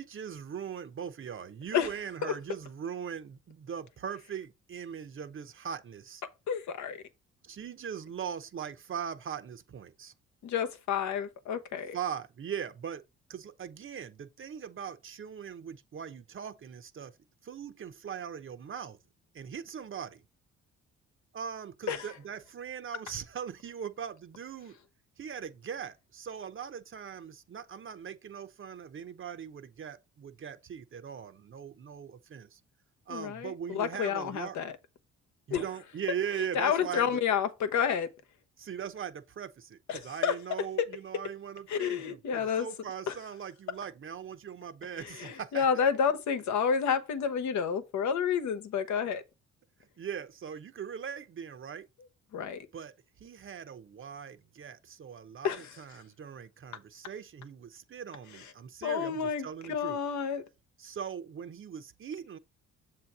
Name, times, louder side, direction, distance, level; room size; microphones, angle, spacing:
voice 1, 0.0-6.2 7.4-10.1 11.9-13.0 13.3-17.1 17.4-19.0 19.3-20.2 21.3-24.8 25.2-32.6 33.1-34.6 35.5-37.1 38.6-45.6 50.0-51.8 52.7-52.9 53.2-60.0 60.8-62.4, right 8 dB, 45° right, 0.7 m, -40 dB
voice 2, 6.5-7.0 10.4-12.0 21.9-22.1 33.1-34.7 35.5-35.6 36.5-38.1 39.9-40.3 40.8-40.9 41.7-42.7 43.1-43.2 45.0-49.2 52.3-52.7 55.4-55.8 58.8-60.4, left 7 dB, 70° left, 1.0 m, -30 dB
7.3 x 2.8 x 5.9 m
cardioid pair, 90°, 30 cm